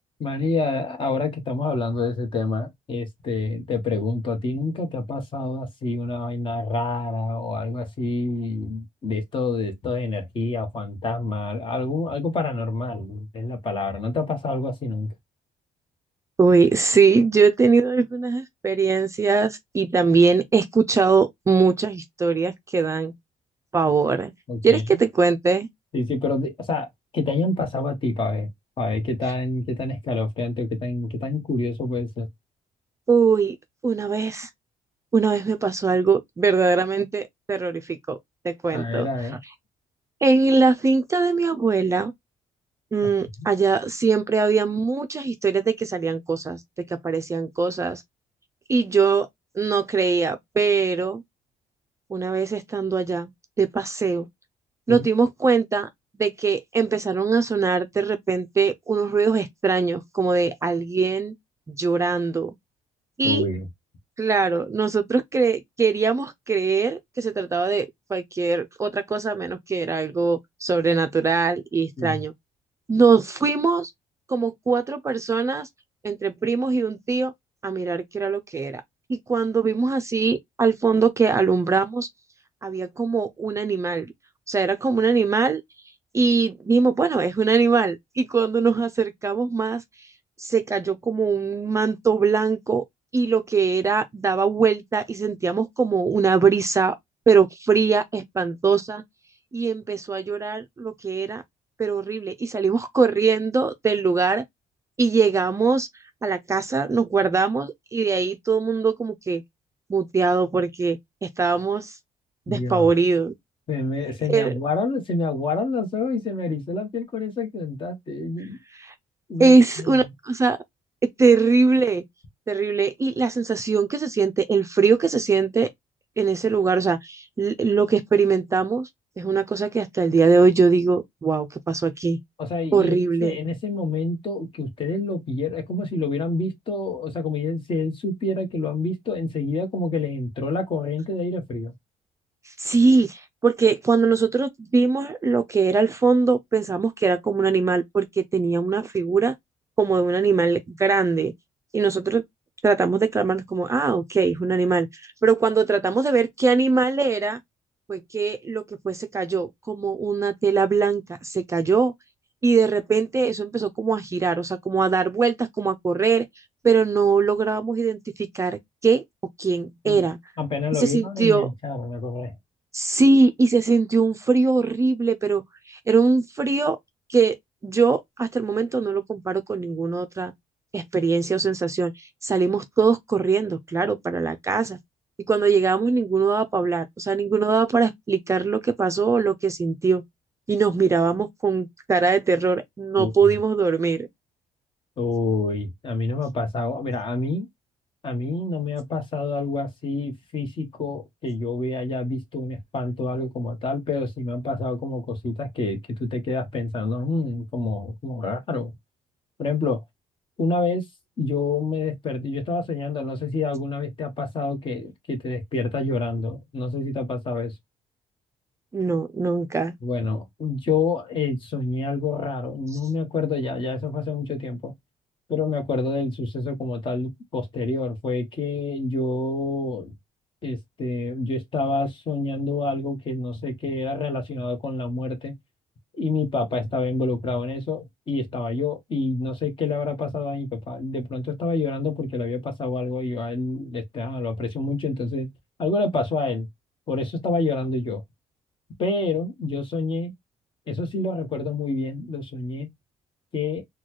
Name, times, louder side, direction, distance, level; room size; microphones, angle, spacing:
voice 1, 0.2-15.1 24.5-25.0 25.9-26.9 27.1-28.5 28.8-32.3 38.7-39.4 43.4-43.5 54.9-55.1 63.2-63.7 72.0-72.2 112.5-112.9 113.7-118.6 119.3-120.1 132.4-141.7 169.8-170.0 170.4-172.3 193.0-193.3 195.0-197.5 198.0-208.7 209.4-209.8 210.4-210.8 211.2-217.5 219.8-224.7 225.3-229.9 230.4-235.3 235.9-245.3 245.6-246.5 246.9-248.0 248.8-250.1 250.7-252.7 253.3-253.6, left 3 dB, 40° left, 1.2 m, -27 dB
voice 2, 16.4-23.1 23.7-24.3 24.6-25.7 33.1-33.6 33.8-34.5 35.1-38.2 38.4-39.1 40.2-42.1 42.9-46.6 46.9-48.0 48.7-49.3 49.6-51.2 52.1-53.3 53.6-54.3 54.9-55.9 56.2-61.3 61.7-62.5 63.2-63.4 64.2-72.3 72.9-73.9 74.3-75.7 76.0-77.3 77.6-78.8 79.1-82.1 82.6-84.1 84.5-85.6 86.1-89.8 90.4-92.8 93.1-97.0 97.3-99.0 99.5-101.4 101.8-104.4 105.0-105.9 106.2-109.4 109.9-112.0 112.5-113.3 114.3-114.6 118.8-118.9 119.4-120.6 121.2-122.0 122.5-125.7 126.2-128.9 129.2-132.2 132.7-133.4 142.5-149.3 149.8-151.3 151.7-152.2 152.6-157.4 157.9-161.9 162.4-166.2 166.6-169.0 169.4-170.2 170.7-171.5 172.7-175.4 175.7-176.8 177.1-177.4 177.6-180.3 180.7-184.8 185.3-190.0 190.5-194.1 218.7-219.7, right 4 dB, 20° right, 0.4 m, -21 dB
3.9 x 2.3 x 3.0 m
cardioid pair, 120°, 14 cm